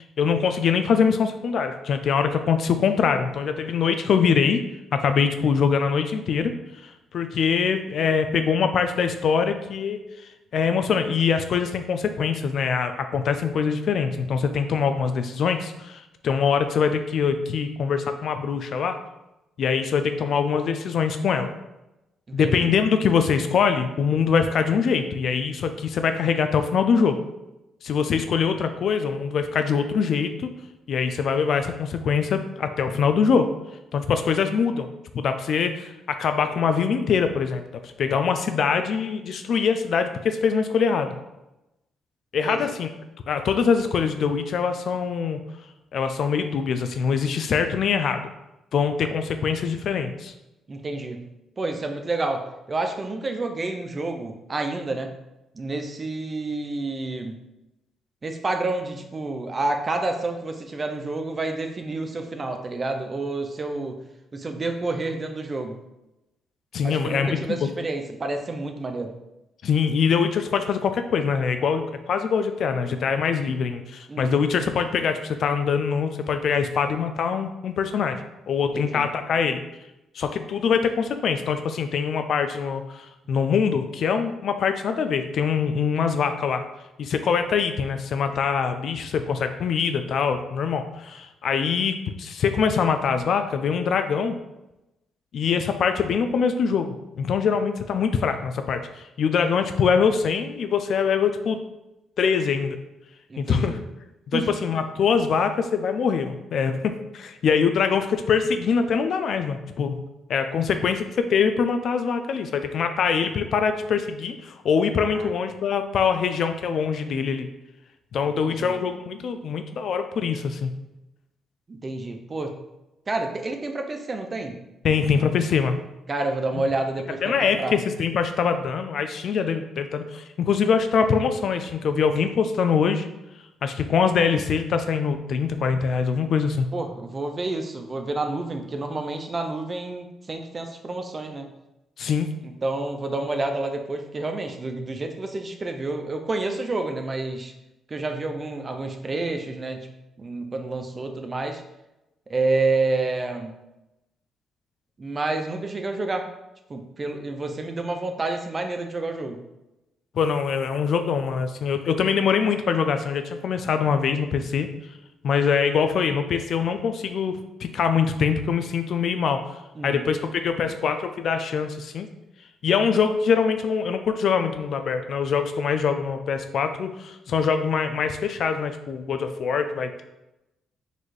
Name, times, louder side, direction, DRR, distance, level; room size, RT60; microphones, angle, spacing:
voice 1, 0.0-4.6 4.9-6.5 6.8-10.0 10.5-19.0 19.6-21.5 22.3-27.2 27.8-30.5 30.9-33.5 33.9-34.9 35.1-41.2 42.3-42.9 43.3-45.4 45.9-48.3 48.7-50.3 66.7-67.7 69.6-78.2 78.5-79.6 80.2-86.6 87.0-94.4 95.3-101.6 102.2-102.8 103.4-103.8 104.3-110.0 110.3-117.5 118.1-120.7 124.8-125.7 126.5-126.7 127.2-133.0 133.6-136.7 142.0-142.3 160.1-164.7 165.2-169.4 169.8-172.1 172.6-180.0, left 6 dB, 65° left, 8 dB, 0.4 m, -23 dB
voice 2, 22.3-22.6 42.5-42.6 50.7-51.2 51.6-55.2 55.5-57.4 58.2-64.0 64.3-65.8 66.8-69.1 74.1-74.4 78.7-79.1 103.3-103.8 104.3-104.6 115.1-115.3 118.4-118.8 121.7-122.6 123.1-124.6 126.1-127.8 136.7-141.5 142.4-147.5 147.9-149.9 150.2-151.6 152.3-153.6 155.0-156.3 156.7-159.4 169.8-170.0, right 2 dB, 30° right, 5 dB, 0.6 m, -29 dB
4.1 x 2.6 x 4.7 m, 0.95 s
cardioid pair, 90°, 0 cm